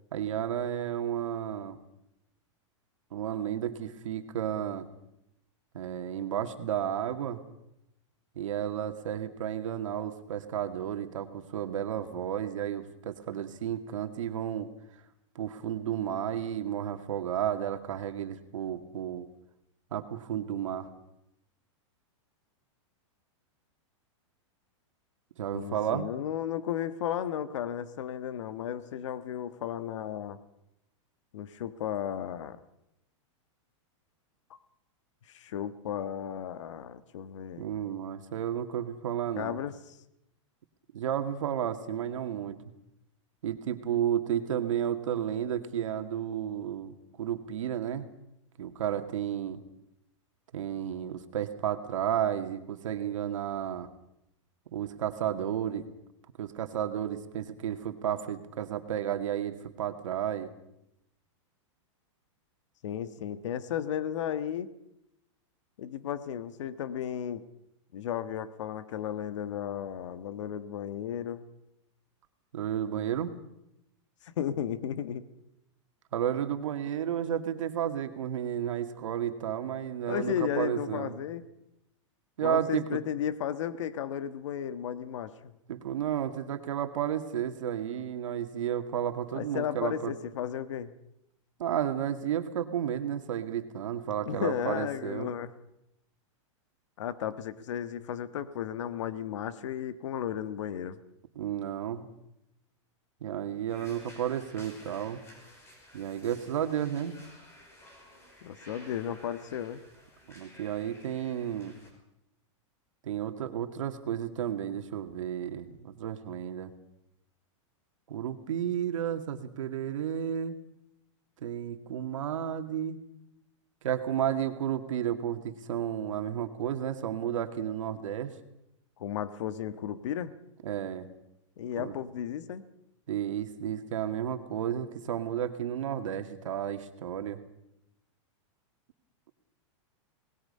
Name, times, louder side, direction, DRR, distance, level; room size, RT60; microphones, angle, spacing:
voice 1, 0.1-1.8 3.1-4.9 5.7-7.4 8.4-14.7 15.4-19.3 19.9-20.9 25.4-26.1 37.6-39.6 40.9-42.6 43.4-48.1 48.6-49.6 50.5-53.9 54.7-55.9 56.4-60.5 72.5-73.3 76.1-81.1 82.4-83.0 85.7-90.1 91.6-95.3 101.4-102.1 103.2-105.2 105.9-107.1 110.4-111.7 113.0-116.7 118.1-120.6 121.4-123.0 123.8-128.3 130.6-131.1 131.8-131.9 133.1-137.4, right 10 dB, 80° right, 7 dB, 2.2 m, -32 dB
voice 2, 25.5-30.4 31.3-32.6 35.3-37.6 39.3-40.0 62.8-64.7 65.8-67.5 67.9-71.4 74.2-75.2 80.1-81.4 82.4-85.5 89.3-90.9 94.3-95.5 97.0-101.0 108.4-109.8 129.0-130.3 131.6-132.6, left 9 dB, 70° left, 12 dB, 1.5 m, -34 dB
sound 1, 103.7-111.9, equal, 15° left, 5.4 m, -54 dB
26.0 x 20.0 x 5.6 m, 0.82 s
supercardioid pair, 160°, 16 cm